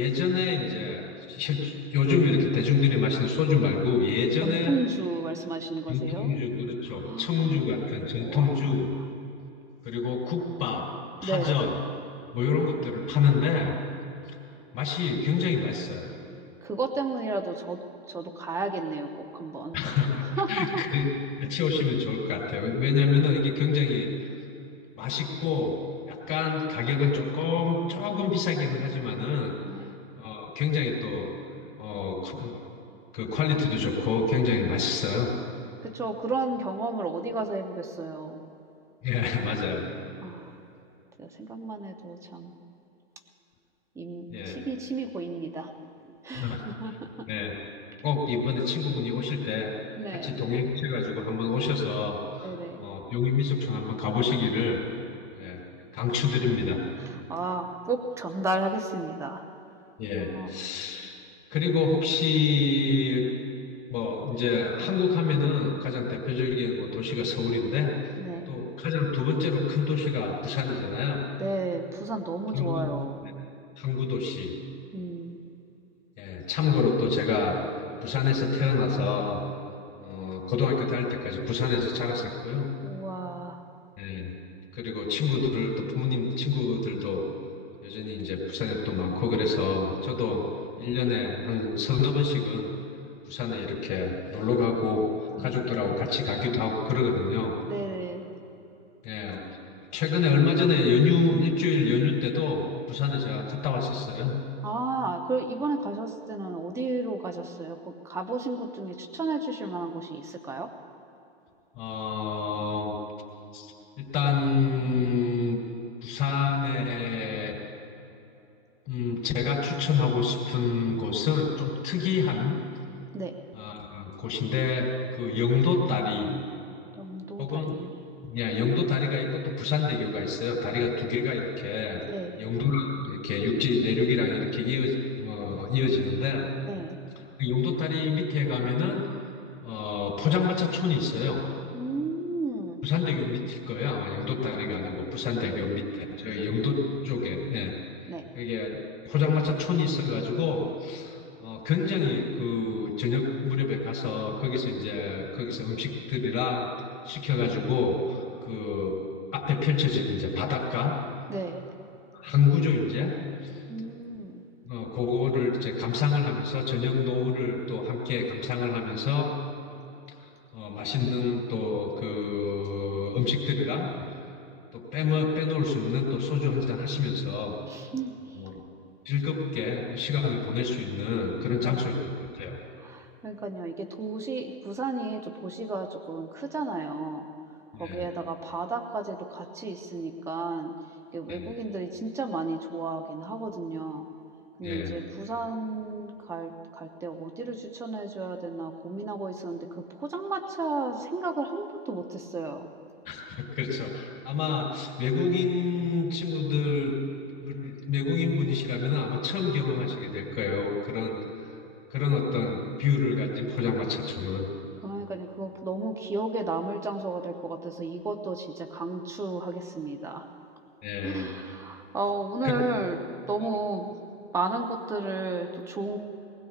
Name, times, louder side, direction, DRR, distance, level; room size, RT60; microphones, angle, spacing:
voice 1, 0.0-4.7 5.9-8.9 9.8-10.9 11.2-11.7 12.3-13.8 14.7-16.1 19.7-21.0 21.4-24.3 25.0-25.8 26.1-29.5 30.2-31.3 31.8-32.6 33.1-35.3 39.0-39.8 44.3-44.6 46.3-46.7 47.3-47.6 48.0-49.7 50.1-54.8 55.3-55.6 55.9-56.8 60.0-61.1 61.5-63.3 63.9-68.2 68.5-71.2 72.5-72.9 73.8-74.5 76.2-77.6 78.0-79.4 80.0-82.7 84.0-84.3 84.7-87.3 87.8-90.5 90.8-92.7 93.2-95.1 95.4-97.5 99.0-99.4 99.9-104.4 111.8-112.9 113.5-115.6 116.0-117.5 118.9-122.6 123.5-126.4 127.4-127.7 128.2-132.0 132.4-136.5 137.4-139.0 139.6-141.4 142.8-147.7 148.3-148.7 149.0-159.0 159.3-161.0 162.1-163.2 163.4-163.5 164.7-169.4 170.5-173.9 174.7-177.6 178.3-178.6 179.0-182.6 187.8-188.0 191.3-191.5 194.6-194.9 203.0-207.0 207.4-211.2 211.9-214.5 220.8-221.3 222.4-222.6, left 5 dB, 35° left, -5 dB, 3.1 m, -27 dB
voice 2, 4.4-6.3 6.9-7.9 8.2-8.7 11.2-11.5 16.6-19.8 20.2-20.9 29.6-29.9 35.8-38.4 40.2-40.5 41.2-42.6 44.0-45.7 46.0-47.3 50.0-50.4 52.4-52.9 57.0-59.4 60.2-60.6 68.2-68.5 71.4-73.2 74.9-75.3 82.8-83.6 90.3-90.5 95.3-95.7 97.6-98.3 104.6-110.7 123.1-123.3 127.0-127.9 132.1-132.4 136.6-137.0 141.7-142.9 145.4-145.7 146.3-146.6 148.1-148.2 161.3-161.6 163.7-164.4 177.7-178.4 181.6-181.9 182.8-187.3 187.8-190.7 191.1-194.1 194.6-202.7 214.8-220.3 221.0-223.0 223.3-223.9 224.3-226.0, right 2 dB, 10° right, 5 dB, 0.8 m, -33 dB
23.5 x 19.5 x 2.5 m, 2.9 s
hypercardioid pair, 135°, 34 cm